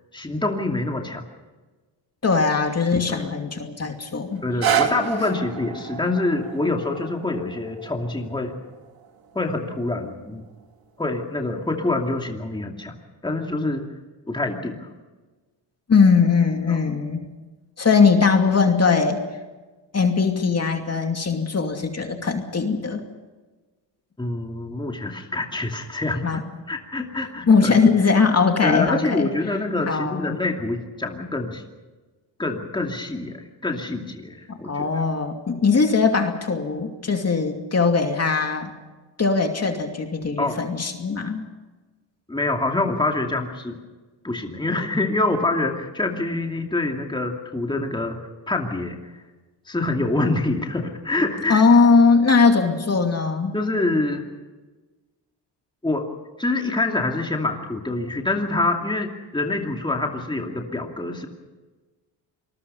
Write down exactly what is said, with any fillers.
行动力没那么强。对啊，就是想很久再做。对对对，我大部分其实也是，但是我有时候就是会有一些冲劲，会会很突然，会那个会突然就行动力很强，但是就是不太一定。嗯嗯嗯，所以你大部分对 M B T I 跟星座是觉得肯定的。嗯，目前感觉是这样。目前是这样 ，OK。而且我觉得那个其实人类图讲的更更更细耶，更细节。哦，你是直接把图就是丢给他，丢给 Chat G P T 去分析吗？哦，没有，好像我发觉这样不是不行的，因为因为我发觉 Chat G P T 对那个图的那个判别是很有问题的。哦，那要怎么做呢？就是我就是一开始还是先把图丢进去，但是它因为人类图出来，它不是有一个表格是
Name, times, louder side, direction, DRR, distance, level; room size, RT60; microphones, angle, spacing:
voice 1, 0.1-1.2 3.1-3.3 4.4-8.6 9.3-10.4 11.0-13.0 13.2-13.9 14.3-14.9 16.7-16.8 24.2-26.4 26.7-27.7 28.6-31.6 32.4-34.9 40.4-40.6 42.3-43.8 44.2-48.2 48.5-49.1 49.7-51.6 53.5-54.3 55.8-56.1 56.4-61.3, left 2 dB, 10° left, 2 dB, 2.6 m, -26 dB
voice 2, 2.2-4.5 15.9-17.2 17.8-19.2 19.9-23.0 26.2-26.4 27.5-29.3 29.9-30.4 34.5-38.7 39.2-41.5 51.5-53.5, left 4 dB, 35° left, 4 dB, 2.6 m, -20 dB
sound 1, 4.3-10.4 11.1-11.2, right 8 dB, 55° right, 2.2 m, -30 dB
27.0 x 20.5 x 5.6 m, 1.3 s
cardioid pair, 110°, 44 cm